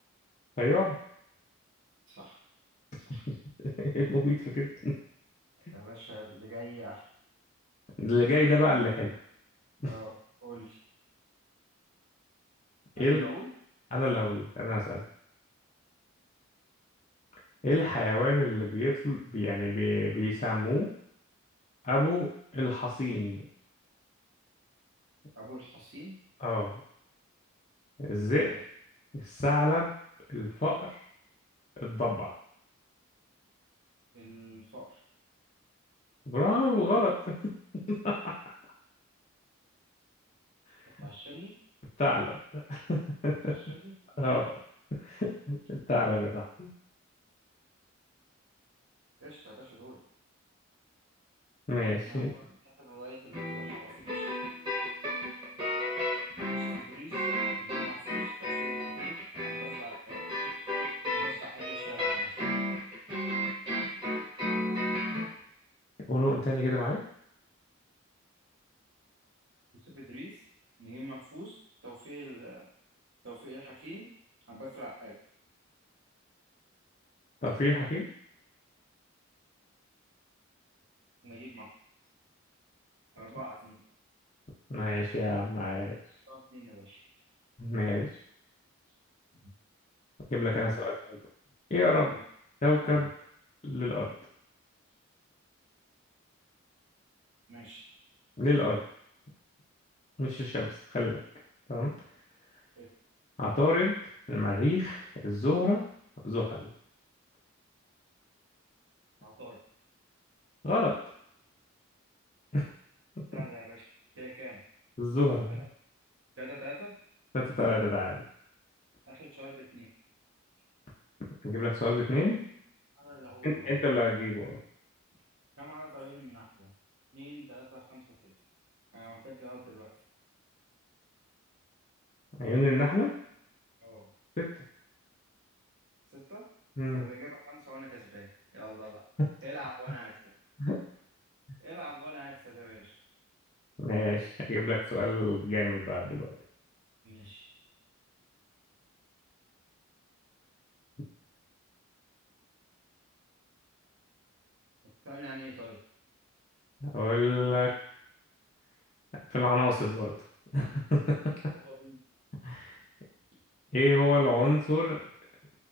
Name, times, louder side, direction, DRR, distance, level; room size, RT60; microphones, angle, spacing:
voice 1, 0.6-1.0 3.3-3.4 3.8-4.9 8.0-9.1 9.8-9.9 13.0-13.3 13.9-15.0 17.6-20.9 21.8-23.4 26.4-26.8 28.0-28.5 29.1-29.9 30.3-30.9 31.8-32.3 36.3-37.1 37.4-38.3 42.0-43.5 44.2-44.5 44.9-46.7 51.7-52.3 66.1-67.0 77.4-78.1 84.7-85.9 87.6-88.1 90.3-91.2 91.7-92.1 92.6-93.1 93.6-94.1 98.4-98.8 100.2-101.2 101.7-101.9 103.4-104.0 104.3-105.8 106.2-106.7 110.6-111.0 112.5-112.7 113.2-113.3 115.0-115.6 117.3-118.2 121.4-122.4 123.4-124.6 132.4-133.1 134.4-134.5 136.8-137.0 140.6-140.8 143.8-146.3 156.8-157.7 159.3-160.1 160.5-161.0 162.4-162.7 163.7-165.0, left 2 dB, 35° left, -4 dB, 0.5 m, -28 dB
voice 2, 2.1-2.4 3.0-3.3 5.7-7.1 9.8-10.8 12.9-13.5 25.3-26.2 28.4-28.6 34.1-35.0 41.0-41.6 43.5-44.3 49.2-50.0 52.0-54.4 56.5-57.2 57.5-60.2 61.1-62.4 69.8-70.4 70.8-71.6 71.8-72.6 73.2-74.1 74.5-75.2 81.2-81.7 83.1-83.8 86.3-87.0 89.4-89.5 90.6-90.8 92.1-92.2 97.5-97.8 102.7-102.9 109.2-109.6 113.3-113.9 114.1-114.6 115.5-115.6 116.4-116.9 119.1-119.9 123.0-123.8 125.6-126.7 127.1-128.3 128.9-129.9 133.8-134.1 136.1-136.5 136.9-139.0 139.4-140.3 141.6-143.0 147.0-147.5 155.0-155.8 161.5-162.0, equal, 60° right, -5 dB, 1.2 m, -45 dB
sound 1, 53.3-65.3, left 1 dB, 20° right, 0.9 m, -33 dB
2.8 x 2.5 x 3.6 m, 0.66 s
head